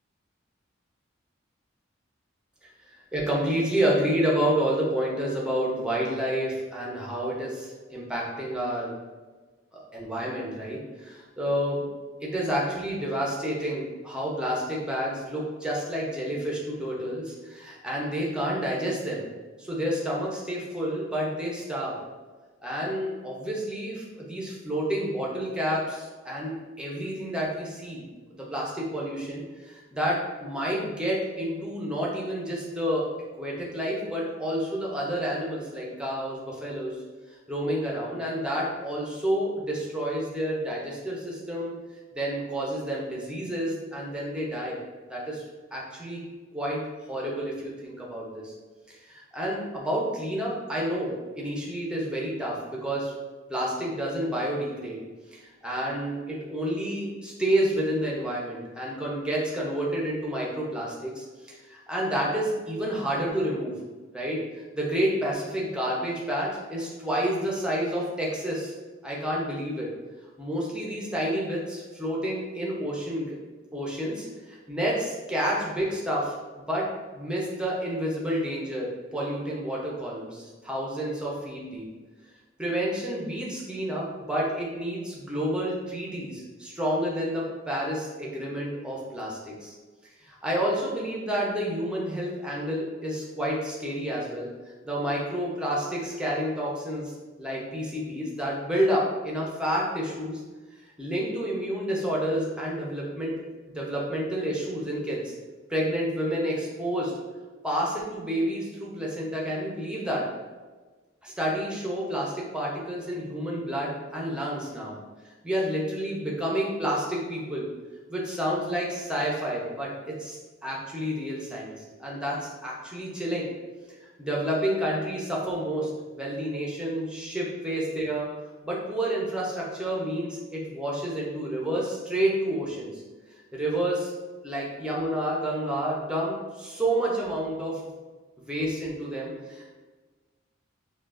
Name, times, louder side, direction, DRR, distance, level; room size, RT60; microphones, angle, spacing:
voice 1, 3.1-8.9 9.7-11.8 12.2-19.2 19.6-22.0 22.6-28.1 28.4-33.1 33.4-36.9 37.5-41.7 42.1-44.8 45.1-45.4 45.7-46.2 46.5-46.8 47.1-48.5 48.9-53.1 53.5-55.0 55.3-63.7 64.1-64.4 64.7-68.7 69.0-69.9 70.4-73.3 73.7-76.3 76.7-76.8 77.1-81.9 82.6-89.7 90.3-94.5 94.8-97.1 97.4-100.4 101.0-103.3 103.7-105.3 105.7-107.1 107.6-110.2 111.2-115.0 115.4-117.7 118.1-121.7 122.0-123.5 124.2-128.3 128.6-133.0 133.5-134.1 134.4-137.8 138.5-139.7, equal, 5° right, -4 dB, 0.8 m, -29 dB
5.8 x 2.4 x 2.5 m, 1.3 s
head